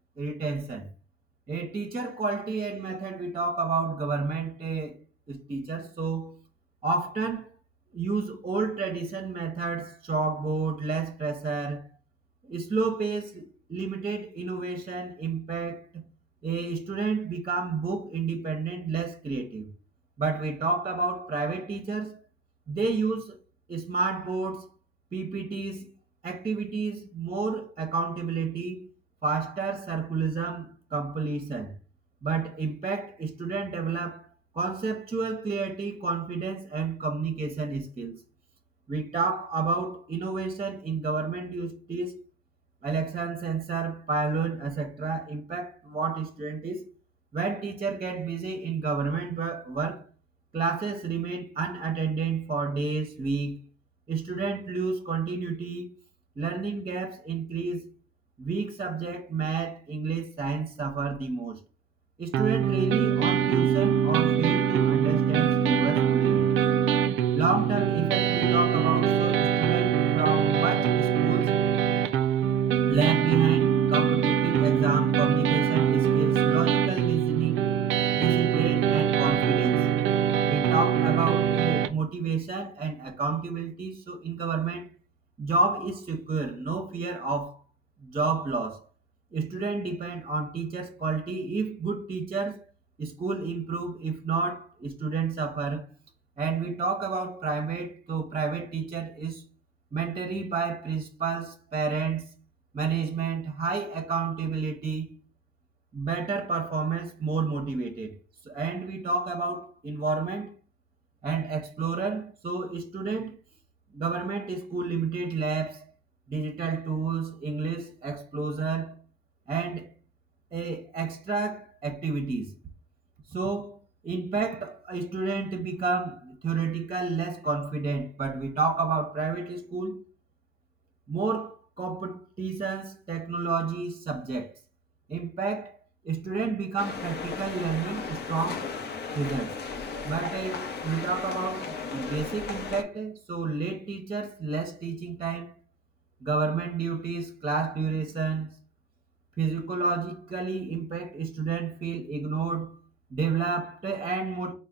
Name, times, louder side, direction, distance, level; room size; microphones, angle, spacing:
voice 1, 0.2-0.9 1.5-5.0 5.3-6.4 6.8-7.5 7.9-11.9 12.4-13.4 13.7-16.1 16.4-19.7 20.2-22.2 22.7-23.4 23.7-24.7 25.1-25.9 26.2-28.9 29.2-31.7 32.2-34.3 34.5-38.2 38.9-42.2 42.8-46.9 47.3-50.0 50.5-53.7 54.1-55.9 56.4-57.8 58.4-61.6 62.2-66.4 67.3-71.5 72.9-77.7 78.1-79.9 80.5-84.9 85.4-87.6 88.0-88.8 89.3-92.6 93.0-95.9 96.4-99.4 99.9-102.3 102.7-105.2 105.9-108.2 108.4-110.5 111.2-113.4 113.9-115.9 116.3-119.0 119.5-119.9 120.5-122.5 123.3-123.8 124.0-130.0 131.1-134.5 135.1-135.8 136.0-138.7 139.1-139.6 140.0-145.5 146.2-148.5 149.4-152.8 153.1-154.5, right 4 dB, 30° right, 0.7 m, -30 dB
sound 1, 62.3-81.9, right 9 dB, 80° right, 0.4 m, -24 dB
sound 2, 136.8-142.8, left 4 dB, 55° left, 0.7 m, -35 dB
4.2 x 2.1 x 3.6 m
cardioid pair, 90°, 20 cm